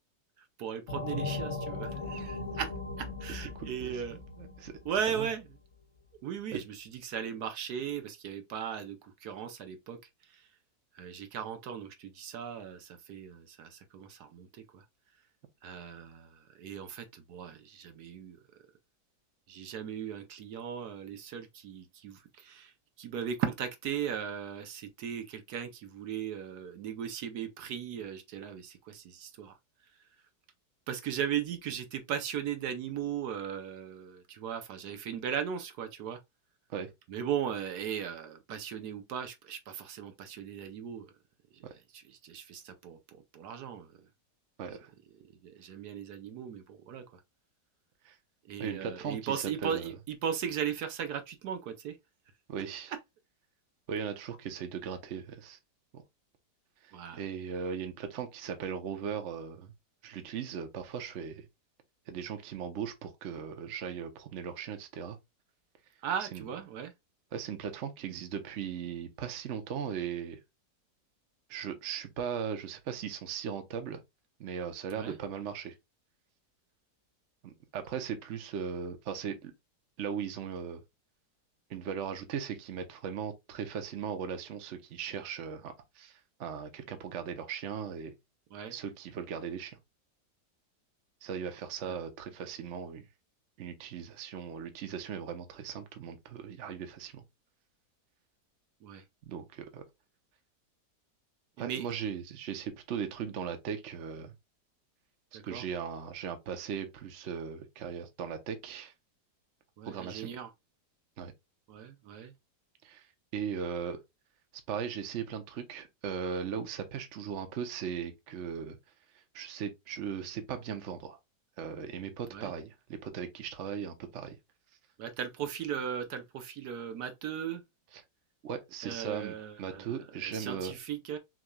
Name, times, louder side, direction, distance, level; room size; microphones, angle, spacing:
voice 1, 0.4-2.7 3.0-4.2 4.8-5.5 6.2-10.5 10.9-14.9 15.6-18.4 19.5-29.6 29.8-30.1 30.9-36.2 37.1-41.1 41.5-44.1 45.2-47.2 48.4-52.0 52.9-53.0 56.9-57.2 66.0-66.9 74.9-75.2 88.5-88.7 91.8-91.9 98.8-99.0 101.6-101.9 105.3-105.6 109.8-110.5 111.7-112.3 122.3-122.5 125.0-127.6 128.8-131.2, right 8 dB, 70° right, 1.2 m, -38 dB
sound 1, 0.9-5.3, left 3 dB, 50° left, 1.1 m, -38 dB
voice 2, 3.3-4.7 5.2-5.3 6.5-6.6 36.7-36.9 41.6-41.7 44.6-44.9 48.0-48.2 48.6-49.3 49.6-49.9 52.5-52.9 53.9-55.6 55.9-56.0 56.8-59.7 60.0-61.5 62.1-65.2 66.3-66.4 67.3-70.4 71.5-74.0 74.4-75.7 77.4-79.5 80.0-80.8 81.7-88.1 88.7-89.8 91.2-93.1 93.6-97.2 99.2-99.8 101.6-104.3 105.4-108.9 109.8-110.3 111.2-111.3 112.8-113.1 113.3-114.0 114.7-118.8 119.1-121.2 121.6-124.4 128.4-130.7, right 7 dB, 55° right, 0.9 m, -38 dB
6.1 x 3.0 x 2.3 m
omnidirectional pair, 1.8 m